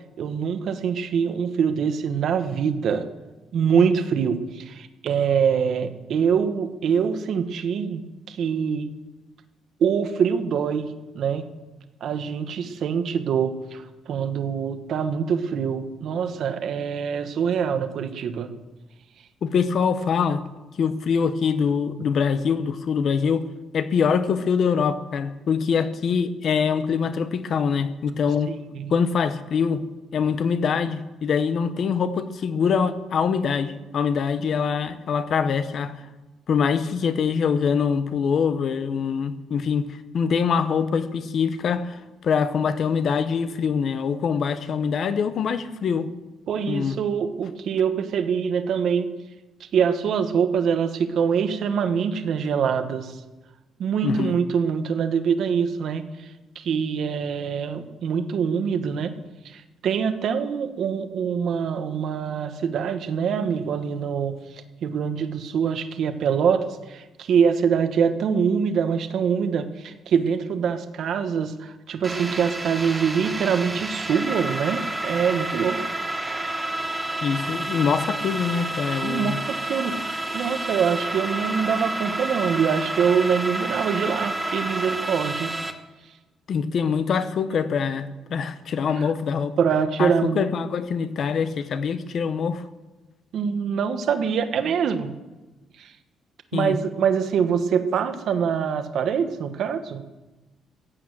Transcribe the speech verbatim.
Eu nunca senti um frio desse na vida. Muito frio. É, eu, eu senti que o frio dói, né? A gente sente dor quando tá muito frio. Nossa, é surreal na Curitiba. O pessoal fala que o frio aqui do, do Brasil, do sul do Brasil, é pior que o frio da Europa, cara. Porque aqui é um clima tropical, né? Então, Sim. quando faz frio, é muita umidade. E daí não tem roupa que segura a umidade. A umidade, ela, ela atravessa. Por mais que você esteja usando um pullover, um, enfim, não tem uma roupa específica para combater a umidade e frio, né? Ou combate a umidade ou combate o frio. Foi isso hum. o que eu percebi, né, também. Que as suas roupas, elas ficam extremamente, né, geladas. Muito, uhum. muito, muito, né, devido a isso, né? Que é muito úmido, né? Tem até um, um, uma, uma cidade, né, amigo, ali no Rio Grande do Sul, acho que é Pelotas, que a cidade é tão úmida, mas tão úmida, que dentro das casas, tipo assim, que as casas literalmente suam, né? É muito louco. Isso mostra tudo, né, cara? Mostra tudo. Nossa, eu acho que eu não dava conta não, eu acho que eu nem me virava de lá, que misericórdia. Tem que ter muito açúcar pra, pra tirar o mofo da roupa. Pra tirar... Açúcar com água sanitária, você sabia que tira o mofo? Não sabia, é mesmo. Mas, mas assim, você passa nas paredes, no caso?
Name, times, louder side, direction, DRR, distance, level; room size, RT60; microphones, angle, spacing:
voice 1, 0.2-3.1 3.5-8.9 9.8-11.5 12.0-18.5 28.5-28.9 46.5-49.1 49.6-53.2 53.8-56.0 56.5-59.2 59.4-64.4 64.8-75.8 79.0-79.9 80.3-85.6 89.6-90.4 93.3-95.1 95.8-95.9 96.5-100.1, right 7 dB, 55° right, 9 dB, 1.2 m, -24 dB
voice 2, 19.4-20.4 20.8-23.4 23.7-28.5 28.9-29.9 30.1-36.0 36.5-46.1 46.7-47.0 54.0-54.3 77.2-79.4 86.5-89.5 90.0-92.7 96.5-96.8, left 6 dB, 45° left, 12 dB, 0.9 m, -24 dB
sound 1, 72.0-85.7, right 2 dB, 15° right, 1.1 m, -29 dB
15.0 x 8.7 x 7.7 m, 1.1 s
cardioid pair, 170°, 0 cm